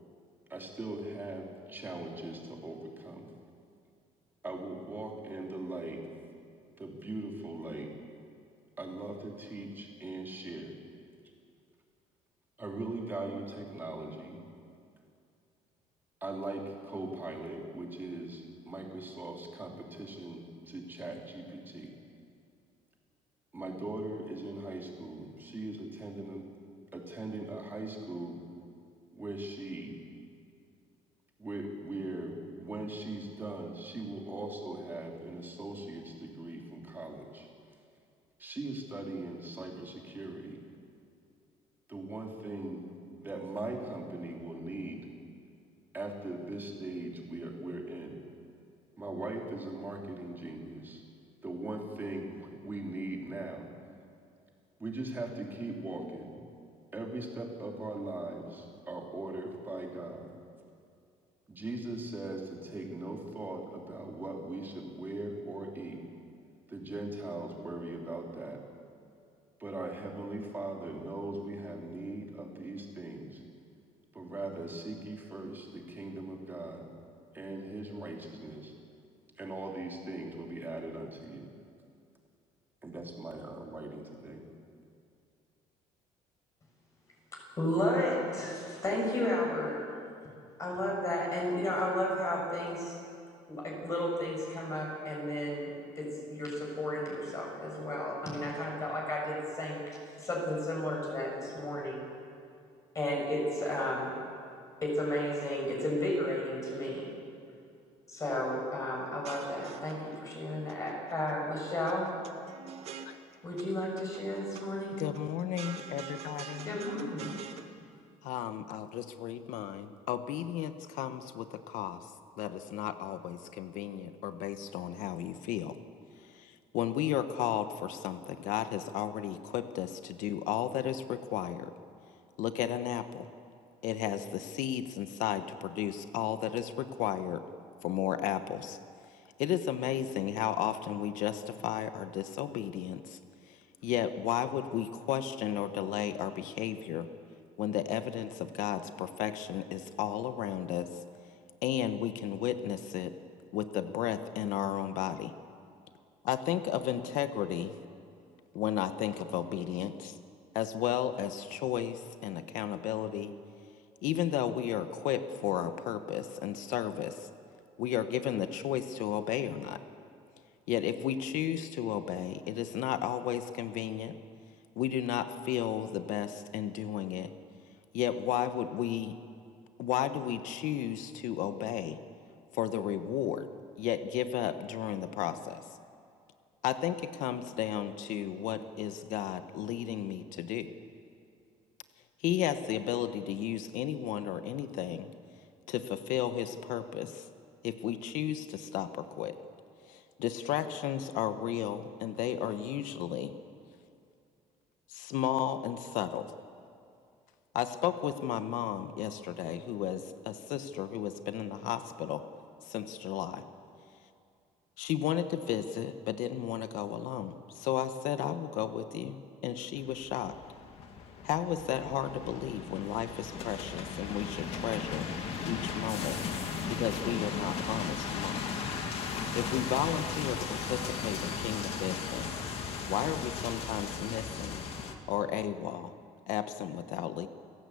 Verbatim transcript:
I still have challenges to overcome. I will walk in the light, the beautiful light. I love to teach and share. I really value technology. I like Copilot, which is Microsoft's competition to ChatGPT. My daughter is in high school. She is attending a, attending a high school where she, where, where when she's done, she will also have an associate's degree from college. She is studying cybersecurity. The one thing that my company will need after this stage we are, we're in. My wife is a marketing genius. The one thing we need now. We just have to keep walking. Every step of our lives are ordered by God. Jesus says to take no thought about what we should wear or eat. The Gentiles worry about that. But our Heavenly Father knows we have need of these things. But rather seek ye first the kingdom of God and his righteousness, and all these things will be added unto you. And that's my uh, writing today. Love it. Thank you, Albert. I love that. And, you know, I love how things, like little things come up and then it's you're supporting yourself as well. I mean, I kind of felt like I did the same, something similar to that this morning. And it's, um, it's amazing. It's invigorating to me. So um, I love that. Thank you for sharing that. Uh, Michelle, would you like to share this morning? Good morning, everybody. Good morning. Um, I'll just read mine. Obedience comes with a cost that is not always convenient or based on how you feel. When we are called for something, God has already equipped us to do all that is required. Look at an apple. It has the seeds inside to produce all that is required for more apples. It is amazing how often we justify our disobedience, yet why would we question or delay our behavior when the evidence of God's perfection is all around us and we can witness it with the breath in our own body? I think of integrity when I think of obedience, as well as choice and accountability. Even though we are equipped for our purpose and service, we are given the choice to obey or not. Yet if we choose to obey, it is not always convenient. We do not feel the best in doing it. Yet why would we, why do we choose to obey for the reward, yet give up during the process? I think it comes down to what is God leading me to do. He has the ability to use anyone or anything to fulfill his purpose if we choose to stop or quit. Distractions are real, and they are usually small and subtle. I spoke with my mom yesterday, who has a sister who has been in the hospital since July. She wanted to visit, but didn't want to go alone. So I said, I will go with you, and she was shocked. How is that hard to believe when life is precious and we should treasure each moment because we are not promised tomorrow? If we volunteer to participate in kingdom business, why are we sometimes missing or AWOL, absent without leave?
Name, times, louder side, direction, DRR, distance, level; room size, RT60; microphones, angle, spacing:
voice 1, 0.5-3.3 4.4-6.1 6.8-8.0 8.8-10.7 12.6-14.4 16.2-22.0 23.5-26.4 26.9-28.4 29.1-30.0 31.4-37.5 38.4-40.6 41.9-42.9 43.2-45.1 45.9-48.2 49.0-51.0 51.4-53.7 54.8-56.4 56.9-60.3 61.5-66.0 66.7-68.6 69.6-73.4 74.1-76.9 77.3-78.7 79.4-81.5 82.8-84.5, right 2 dB, 15° right, 0 dB, 3.4 m, -40 dB
voice 2, 87.6-89.8 90.6-93.0 93.5-99.8 100.2-102.0 103.0-104.1 104.8-107.1 108.1-112.1 113.4-115.0 116.6-117.3, left 1 dB, 25° left, -1 dB, 6.8 m, -33 dB
sound 1, 109.0-110.4 110.7-111.4 111.6-113.7 114.0-114.6 115.0-117.6, right 7 dB, 50° right, 1.7 m, -45 dB
voice 3, 115.0-116.8 118.2-122.1 122.4-125.8 126.2-131.7 132.4-133.3 133.8-137.4 137.8-138.8 139.4-143.2 143.5-147.1 147.6-151.0 151.6-153.1 153.5-155.3 156.2-157.7 158.5-160.2 160.5-163.3 164.0-167.3 167.8-169.8 170.7-174.1 174.8-177.3 177.9-179.1 179.8-182.0 182.5-183.5 183.8-185.6 186.6-190.7 192.2-195.1 195.7-197.3 197.6-199.4 199.8-203.3 204.9-206.3 207.5-212.2 212.6-213.4 214.8-220.3 221.2-225.1 225.5-226.2 226.7-228.5 229.3-232.4 232.9-234.6 235.1-235.9 236.3-237.3, left 11 dB, 80° left, 11 dB, 1.1 m, -33 dB
sound 2, 219.7-235.0, left 6 dB, 50° left, 2.0 m, -37 dB
29.5 x 16.0 x 8.4 m, 2.4 s
cardioid pair, 160°, 13 cm